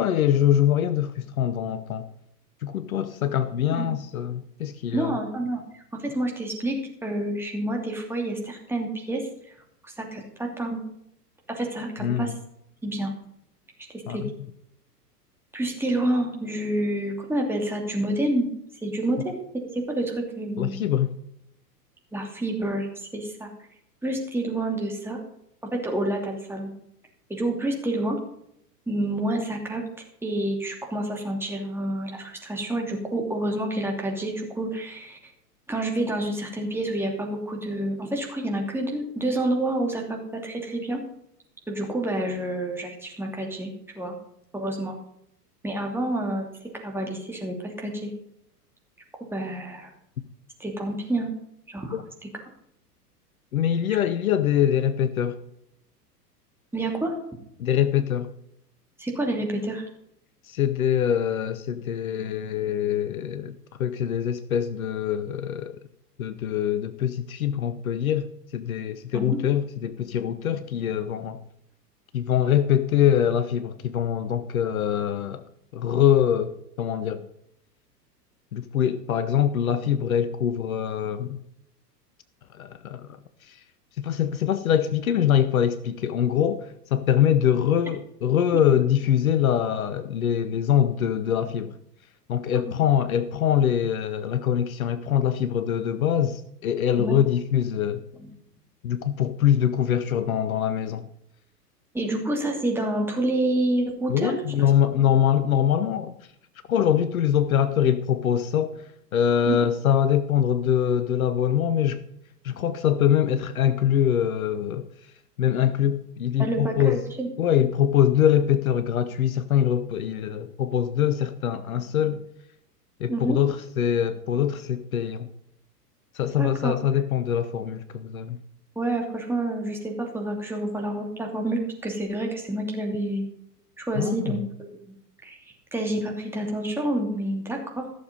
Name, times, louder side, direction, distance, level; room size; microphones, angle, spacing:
voice 1, 0.0-2.1 2.6-5.2 12.0-12.3 14.1-14.3 20.6-21.1 51.9-52.0 53.5-55.4 57.6-58.3 60.5-63.5 63.8-65.8 66.2-68.3 68.5-71.4 72.1-75.4 75.7-77.3 78.5-81.4 82.6-83.1 83.5-83.6 84.0-91.7 92.3-98.0 98.8-101.1 104.1-106.1 106.7-108.8 109.1-112.0 112.4-114.9 115.4-117.0 117.4-122.2 123.0-125.3 126.1-128.4 133.9-134.4, left 9 dB, 60° left, 0.9 m, -23 dB
voice 2, 4.9-9.5 9.8-10.8 11.5-12.3 12.8-13.1 14.1-14.2 15.5-18.5 18.8-19.4 19.7-20.8 22.1-23.5 24.0-25.2 25.7-26.7 27.3-28.2 28.9-29.8 30.2-35.3 35.7-41.0 41.7-43.7 44.0-44.1 44.5-45.0 45.6-46.5 46.7-48.1 49.3-49.9 50.6-51.3 51.7-52.0 56.7-57.2 59.0-59.9 69.1-69.4 92.5-92.7 97.0-97.2 98.2-98.3 101.9-104.3 104.9-105.0 109.5-109.6 116.4-117.3 123.1-123.4 126.4-126.7 128.8-133.3 133.8-134.9 135.2-135.4 135.7-137.9, right 1 dB, 5° right, 2.7 m, -28 dB
15.0 x 7.1 x 5.4 m
figure-of-eight pair, 100°, 48 cm